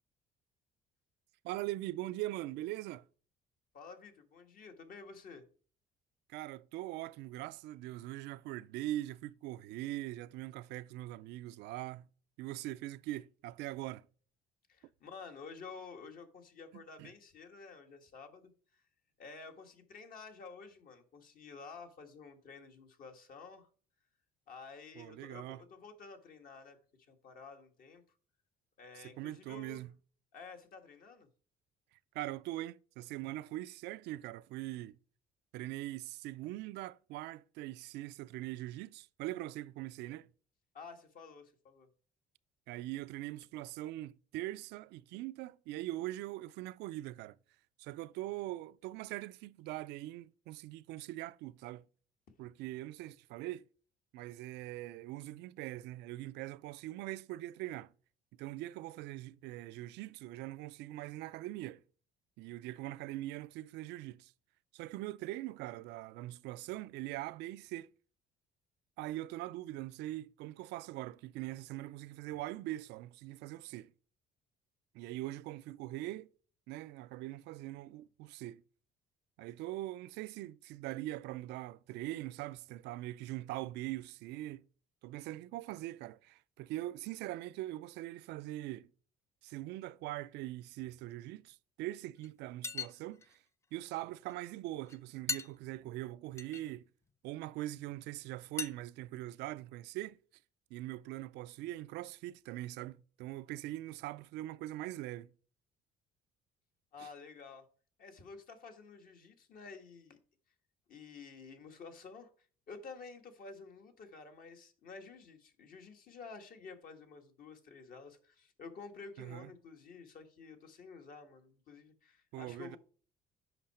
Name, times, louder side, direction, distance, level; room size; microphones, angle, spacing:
voice 1, 1.4-3.0 6.3-12.1 12.4-14.1 16.7-17.1 24.9-25.6 29.0-29.9 32.1-35.0 35.5-40.3 42.7-47.4 47.8-51.9 52.4-53.6 54.1-57.9 58.4-61.8 62.4-64.3 64.7-67.9 69.0-73.9 74.9-76.3 76.7-78.6 79.4-84.7 85.0-88.9 89.4-93.4 93.7-96.8 97.2-100.2 100.7-105.3 107.0-107.1 119.2-119.5 122.3-122.8, right 16 dB, 85° right, 0.4 m, -42 dB
voice 2, 3.7-5.4 14.7-18.8 19.2-23.7 24.5-26.8 27.1-28.0 28.8-29.8 30.3-31.3 40.7-41.9 106.9-107.6 108.0-110.2 110.9-112.3 112.7-122.8, left 4 dB, 55° left, 1.6 m, -51 dB
sound 1, 92.2-92.3 92.6-93.3 94.3-94.4 94.9-95.0 95.3-95.5 96.4-96.6 98.6-98.7, left 4 dB, 15° left, 0.4 m, -37 dB
7.8 x 5.7 x 4.2 m
cardioid pair, 110°, 17 cm